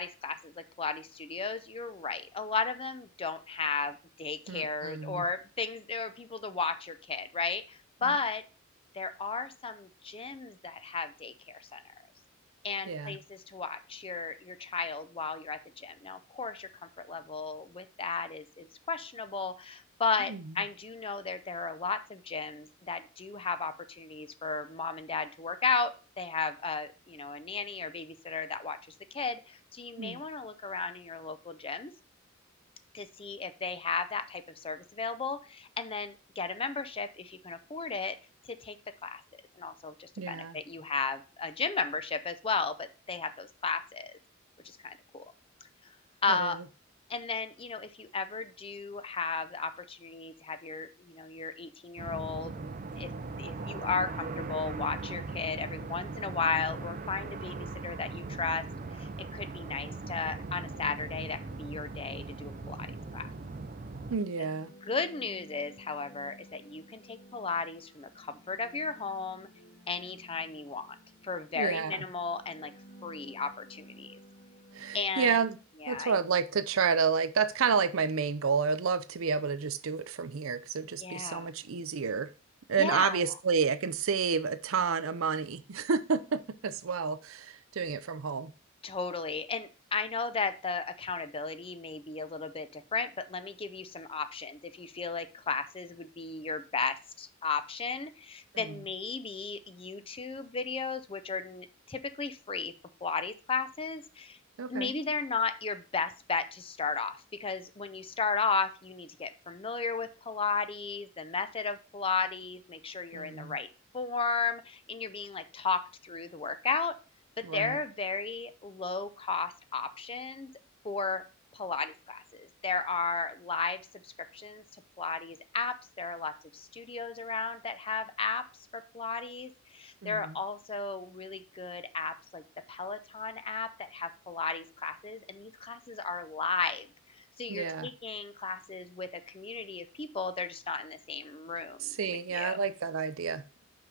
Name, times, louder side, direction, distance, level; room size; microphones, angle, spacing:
voice 1, 0.0-8.4 8.9-11.8 12.6-28.8 29.1-31.9 32.9-38.2 38.5-38.8 39.0-39.2 39.6-44.1 44.6-45.2 46.2-46.6 47.1-52.5 53.0-53.1 53.4-58.6 58.9-63.3 64.8-69.5 69.9-71.0 71.2-72.7 73.0-74.1 74.9-75.4 75.8-76.1 81.0-81.5 82.8-83.2 88.8-102.7 103.0-104.4 104.7-113.7 113.9-117.0 117.5-120.5 120.8-121.2 121.5-124.6 125.0-128.4 128.7-132.4 132.7-136.9 137.4-141.9 142.3-142.6, left 4 dB, 25° left, 0.6 m, -34 dB
voice 2, 4.5-5.2 8.0-8.2 12.8-13.2 20.2-20.5 30.0-30.2 40.2-40.6 46.3-46.6 64.1-64.7 71.5-72.0 74.7-75.6 75.9-82.3 82.7-88.5 98.5-98.8 104.6-104.9 113.1-113.5 117.4-117.8 130.0-130.3 137.5-137.9 141.8-143.4, right 5 dB, 85° right, 0.6 m, -30 dB
sound 1, 52.0-64.2, right 3 dB, 40° right, 0.6 m, -40 dB
sound 2, 60.1-75.8, equal, 50° left, 2.4 m, -56 dB
5.9 x 4.9 x 5.3 m
head